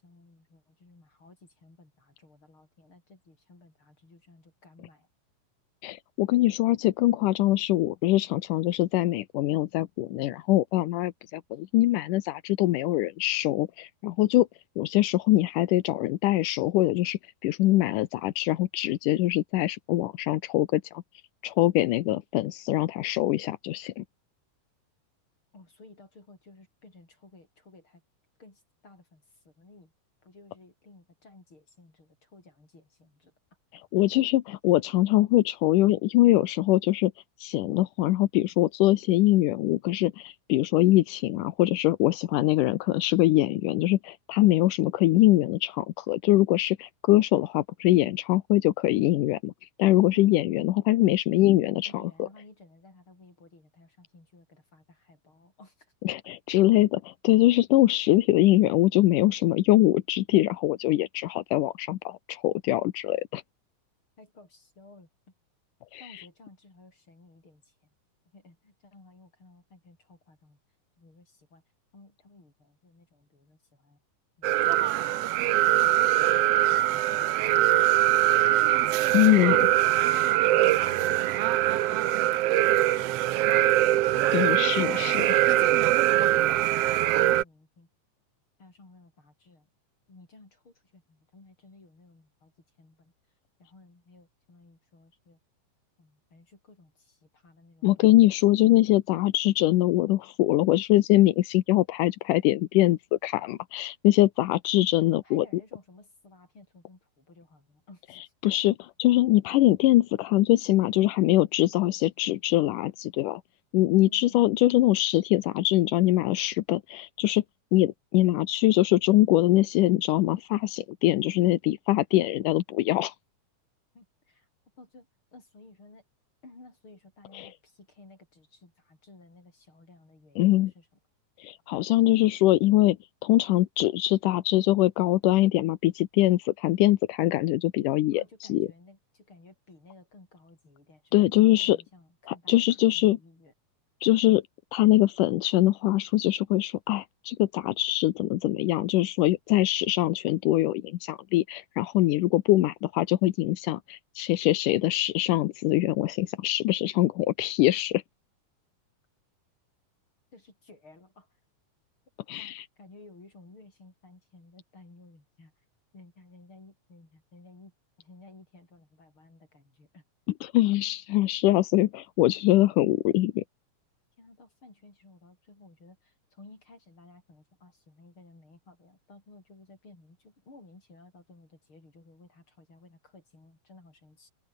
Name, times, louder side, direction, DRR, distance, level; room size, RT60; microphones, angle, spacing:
voice 1, 0.0-5.1 25.5-28.0 28.4-29.9 30.2-33.3 50.1-50.4 51.9-55.9 64.2-65.1 66.0-67.9 68.3-70.6 71.0-71.6 71.9-74.0 74.4-76.3 76.6-78.6 79.1-84.3 84.8-86.5 86.9-87.9 88.6-89.7 90.1-92.5 92.8-93.1 93.6-95.4 96.0-98.2 105.0-108.3 114.0-114.5 123.9-124.5 124.8-125.1 125.3-126.0 126.4-130.9 138.1-143.5 160.3-161.3 162.4-165.5 165.9-167.7 168.0-170.0 174.2-184.3, left 3 dB, 40° left, 8.0 m, -55 dB
voice 2, 5.8-14.5 14.8-21.0 21.4-24.0 33.9-37.1 37.4-49.5 49.8-51.9 56.1-63.4 65.9-66.0 79.1-79.7 84.3-85.3 97.8-105.5 108.4-113.4 113.7-117.4 117.7-123.1 127.3-127.5 130.4-130.7 131.4-133.0 133.2-138.2 138.5-138.7 141.1-141.8 142.5-143.2 144.0-144.4 144.7-158.0 162.3-162.6 170.4-173.4, left 16 dB, 85° left, 2.4 m, -23 dB
sound 1, 74.4-87.4, right 15 dB, 80° right, 1.4 m, -22 dB
open air
omnidirectional pair, 3.7 m